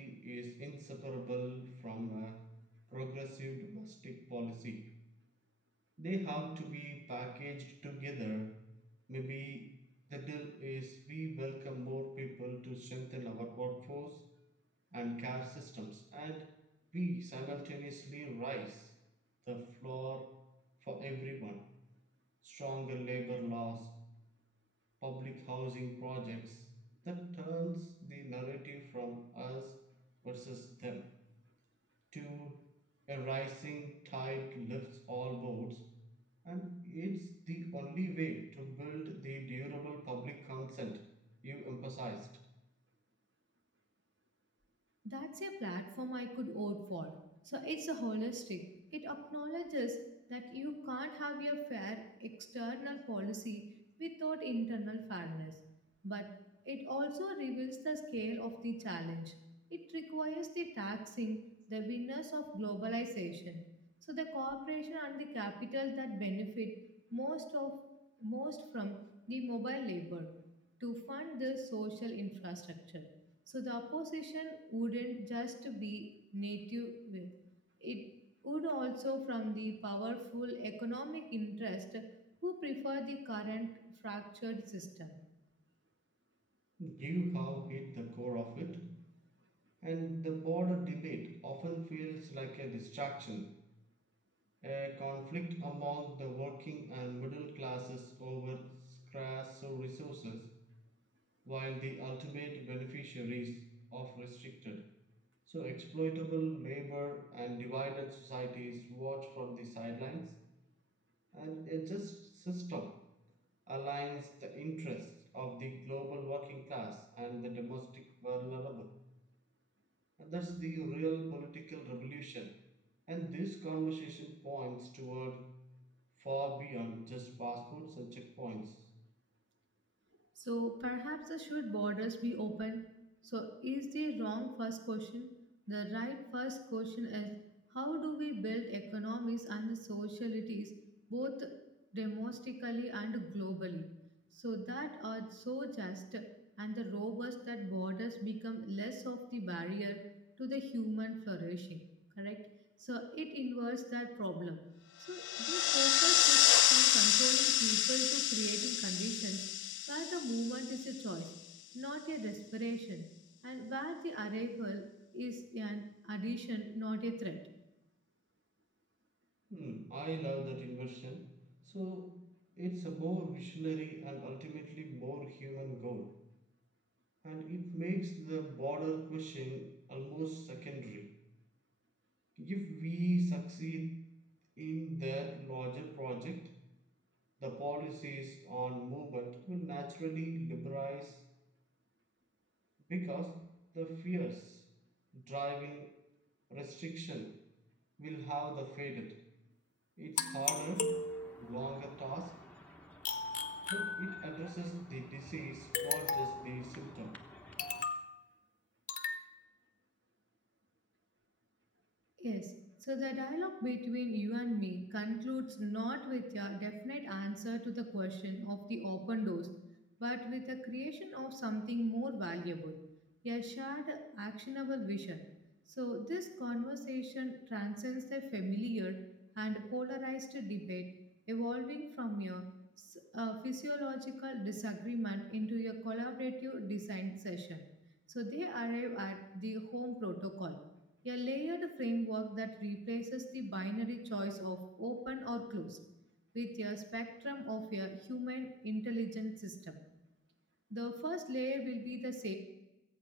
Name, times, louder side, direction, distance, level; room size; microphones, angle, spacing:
voice 1, 0.0-2.5 2.9-4.9 6.0-8.6 9.1-9.8 10.1-14.3 14.9-16.6 16.9-18.9 19.5-20.4 20.8-21.7 22.4-24.0 25.0-26.7 27.0-29.8 30.2-31.1 32.1-32.7 33.1-35.9 36.4-41.1 41.4-42.3 86.8-89.1 89.8-93.6 94.6-100.6 101.5-104.9 105.5-110.4 111.3-113.0 113.7-118.9 120.2-122.6 123.1-125.5 126.2-128.9 169.5-176.2 177.2-181.2 182.4-184.2 184.6-186.6 187.4-191.2 192.9-194.7 195.1-196.0 196.5-197.4 198.0-199.3 200.0-201.0 201.4-202.4 203.7-207.2, right 2 dB, 40° right, 0.8 m, -42 dB
voice 2, 45.0-47.1 47.4-48.6 48.9-50.0 50.3-53.6 54.0-55.5 56.0-56.3 56.7-59.3 59.7-61.4 61.7-63.6 64.1-66.7 67.1-67.8 68.2-69.0 69.3-70.3 70.8-73.1 73.5-77.3 77.8-78.0 78.4-82.1 82.4-83.7 84.0-85.2 130.4-132.9 133.2-135.3 135.7-137.3 137.7-140.7 141.1-141.5 141.9-143.9 144.3-146.2 146.6-150.0 150.4-151.8 152.2-152.4 152.8-154.6 155.1-156.4 156.7-159.4 159.9-161.3 161.7-163.1 163.4-164.8 165.1-167.4 212.2-212.5 212.8-219.5 220.0-222.8 223.2-225.2 225.8-229.0 229.4-230.8 231.3-232.4 232.8-237.6 238.1-240.6 241.0-245.8 246.3-249.8 250.7-252.3, equal, 70° right, 1.8 m, -39 dB
sound 1, 155.1-160.9, left 14 dB, 65° left, 0.4 m, -29 dB
sound 2, 200.2-201.6 203.0-204.5 205.7-206.5 207.6-208.1 208.9-209.2, left 4 dB, 40° left, 0.9 m, -37 dB
sound 3, 200.6-207.9, left 1 dB, 10° left, 1.0 m, -56 dB
14.5 x 8.6 x 6.4 m
head